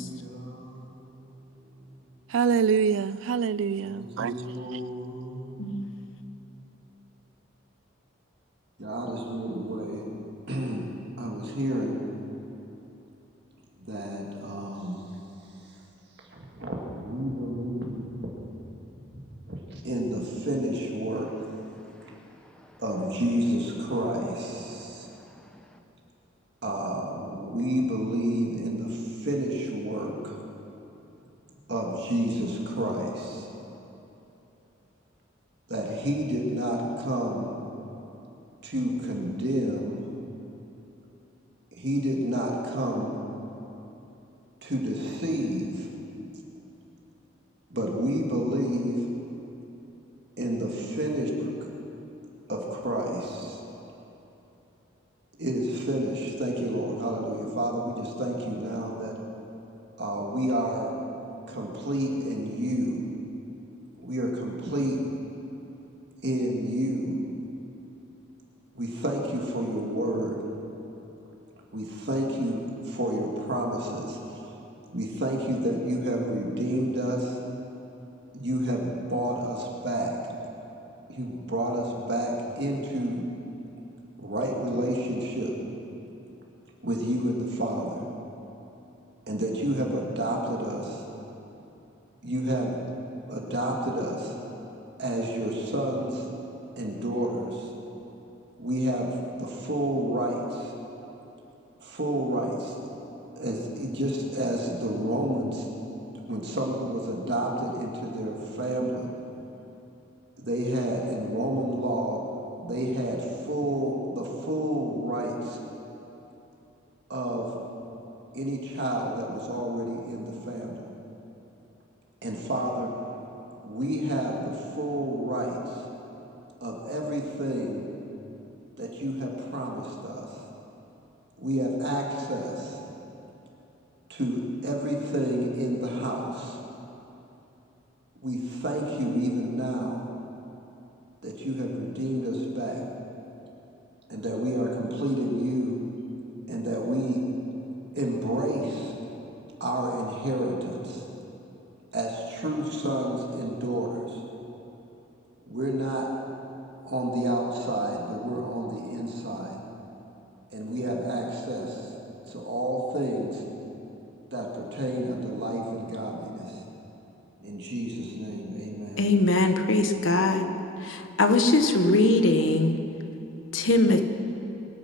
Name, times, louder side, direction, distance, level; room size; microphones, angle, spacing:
voice 1, 0.0-1.4 1.6-1.8 3.9-5.8 8.8-10.1 10.5-10.9 11.2-12.1 13.8-15.1 16.3-18.3 19.1-21.3 22.8-25.1 26.6-30.3 31.7-33.5 35.7-37.6 38.6-40.1 41.7-43.2 44.6-45.9 47.7-49.1 50.4-51.5 52.5-53.6 55.4-59.1 60.0-61.0 61.5-63.0 64.0-65.0 66.2-67.2 68.7-70.4 71.7-74.5 74.9-77.4 78.3-80.2 81.1-83.3 84.2-85.6 86.8-88.1 89.3-91.0 92.2-92.8 93.3-94.3 95.0-96.3 96.8-97.7 98.6-100.7 101.8-102.8 103.4-105.7 106.2-109.1 110.4-112.3 112.6-115.6 117.1-117.6 118.3-120.8 122.2-123.0 123.6-125.9 126.6-127.8 128.8-130.5 131.4-132.9 134.1-136.6 138.2-140.0 141.2-142.8 144.1-145.8 146.5-147.3 147.9-149.0 149.6-151.0 151.9-154.2 155.5-156.1 156.8-159.6 160.5-161.9 162.3-163.4 164.3-166.6 167.4-169.1, right 1 dB, 60° right, 2.0 m, -30 dB
voice 2, 2.3-4.3, right 6 dB, 75° right, 0.3 m, -25 dB
voice 3, 21.7-22.8 24.7-25.8, equal, 5° left, 0.9 m, -55 dB
voice 4, 169.0-170.5 170.8-172.8 173.5-174.0, left 2 dB, 85° left, 1.1 m, -22 dB
24.0 x 9.3 x 6.1 m
head